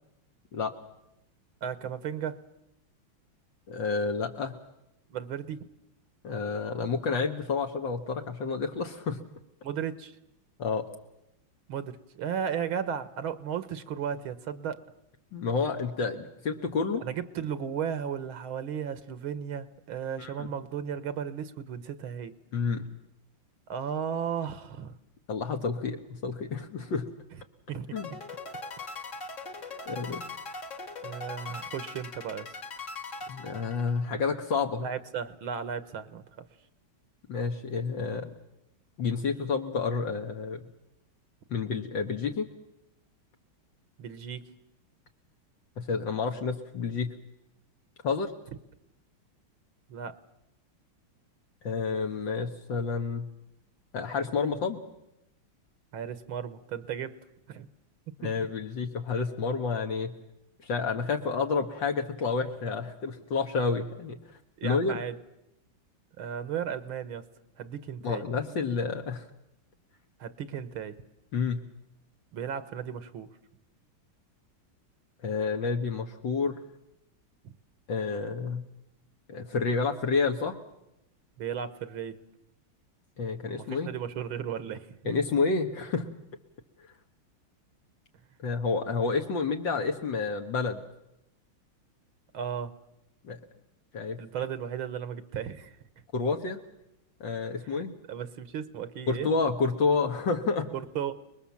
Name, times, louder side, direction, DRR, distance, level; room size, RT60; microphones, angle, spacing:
voice 1, 1.6-2.4 5.1-5.6 9.6-10.2 11.7-14.9 17.0-22.3 23.7-24.9 27.7-27.9 29.7-29.9 31.0-32.5 34.8-36.2 44.0-44.5 49.9-50.2 55.9-57.2 57.5-57.7 58.2-58.3 64.6-65.2 66.2-67.3 67.6-68.2 70.2-71.0 72.3-73.3 77.4-77.5 81.4-82.2 83.5-85.1 92.3-92.7 94.2-95.7 97.7-97.8 98.1-99.3 100.7-101.1, right 8 dB, 80° right, 13 dB, 2.0 m, -35 dB
voice 2, 3.7-4.5 6.2-9.2 10.6-10.8 15.3-17.0 20.2-20.5 22.5-22.9 25.3-27.1 27.9-28.1 29.9-30.2 33.3-34.9 37.3-38.3 39.0-40.6 41.5-42.5 45.8-47.1 48.0-48.3 51.6-53.3 53.9-54.8 58.2-60.1 60.6-64.2 64.6-65.0 68.0-69.2 71.3-71.6 75.2-76.6 77.9-78.7 79.3-80.6 83.2-83.9 85.1-86.1 88.4-90.8 93.2-93.4 93.9-94.2 96.1-96.6 97.2-97.9 99.1-100.7, left 4 dB, 65° left, 4 dB, 2.0 m, -29 dB
sound 1, 28.0-34.3, left 3 dB, 40° left, 1.9 m, -40 dB
29.5 x 20.5 x 7.2 m, 0.87 s
omnidirectional pair, 2.3 m